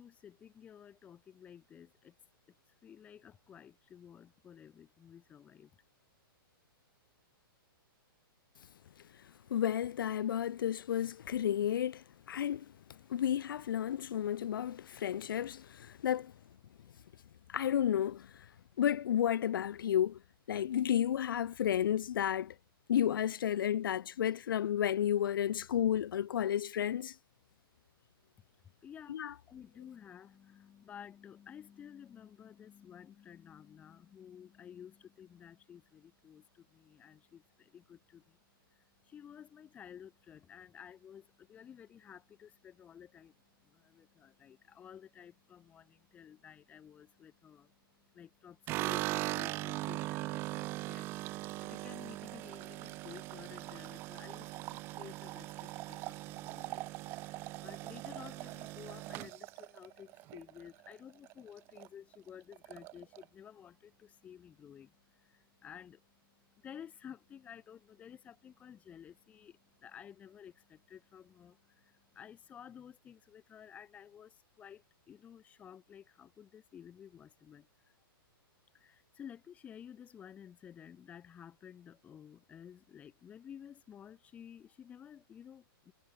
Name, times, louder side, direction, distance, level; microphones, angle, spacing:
voice 1, 0.0-2.1 2.5-2.6 2.8-5.7 28.8-29.2 29.5-38.4 38.7-77.7 78.7-85.9, left 8 dB, 10° left, 4.6 m, -53 dB
voice 2, 9.1-12.7 13.1-16.3 17.5-18.5 18.8-20.2 20.5-22.6 22.9-27.2 29.1-29.3, left 10 dB, 65° left, 0.5 m, -32 dB
sound 1, 48.7-60.9 61.3-61.9 62.1-62.2 62.5-63.2, right 19 dB, 20° right, 1.1 m, -40 dB
hypercardioid pair, 175°, 12 cm